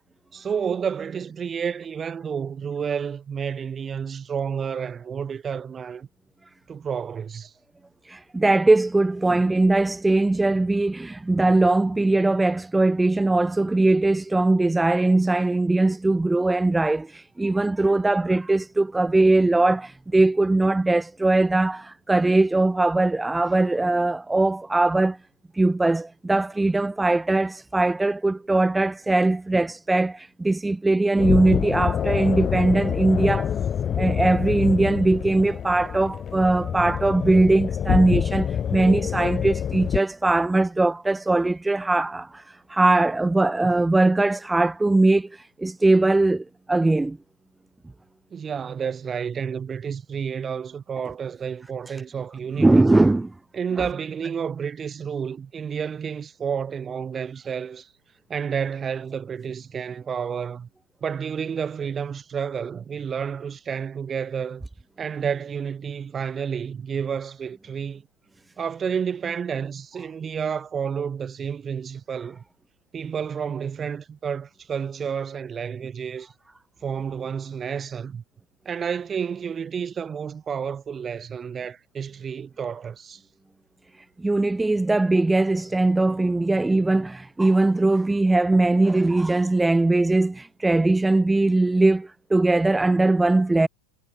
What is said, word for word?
So the British period, even though cruel, made Indians stronger and more determined to progress. That is good point. In the stranger, we the long period of exploitation also created a strong desire inside Indians to grow and rise. Even though the British took away a lot, they could not destroy the courage of our our uh, of our pupils. The freedom fighters fighter could taught us self-respect, discipline, and unity after independence. India uh, every Indian became a part of uh, part of building the nation. Many scientists, teachers, farmers, doctors, solitary ha- ha- wo- uh, workers hard to make stable again. Yeah, that's right. And the British period also taught us the importance of unity. In the beginning of British rule, Indian kings fought among themselves, and that helped the British gain power. But during the freedom struggle, we learned to stand together, and that unity finally gave us victory. After independence, India followed the same principle. People from different cult- cultures and languages formed one nation. And I think unity is the most powerful lesson that history taught us. Unity is the biggest strength of India. Even even though we have many religions, languages, tradition, we live together under one flag.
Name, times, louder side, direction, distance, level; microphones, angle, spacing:
voice 1, 0.3-6.1 6.7-7.5 48.3-52.7 53.5-57.9 58.3-60.7 61.0-64.6 65.0-68.0 68.6-72.4 72.9-76.3 76.8-78.2 78.7-83.2, right 7 dB, 25° right, 7.3 m, -30 dB
voice 2, 8.0-25.2 25.5-33.5 34.0-47.2 51.9-52.0 52.6-53.3 84.2-93.7, right 2 dB, 10° right, 4.2 m, -20 dB
sound 1, 31.2-40.0, left 8 dB, 30° left, 1.3 m, -26 dB
hypercardioid pair, 105°, 0 cm